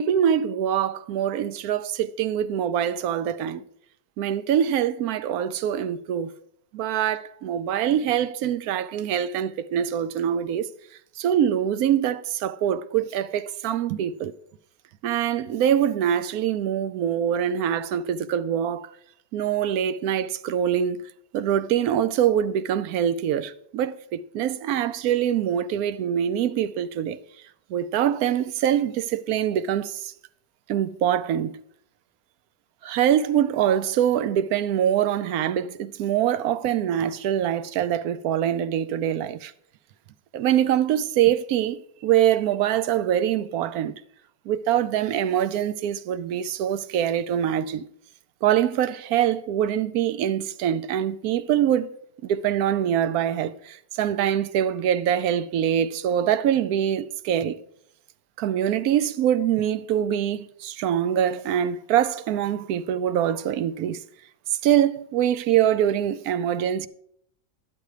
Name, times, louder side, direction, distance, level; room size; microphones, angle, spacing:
voice 1, 0.0-3.6 4.2-6.3 6.7-10.7 11.2-14.3 15.0-18.9 19.3-21.0 21.3-27.2 27.7-30.1 30.7-31.6 32.8-39.5 40.3-43.9 44.5-47.8 48.4-51.9 52.2-57.6 58.4-64.0 64.6-66.9, right 10 dB, 70° right, 1.0 m, -24 dB
11.5 x 9.3 x 4.9 m
omnidirectional pair, 1.9 m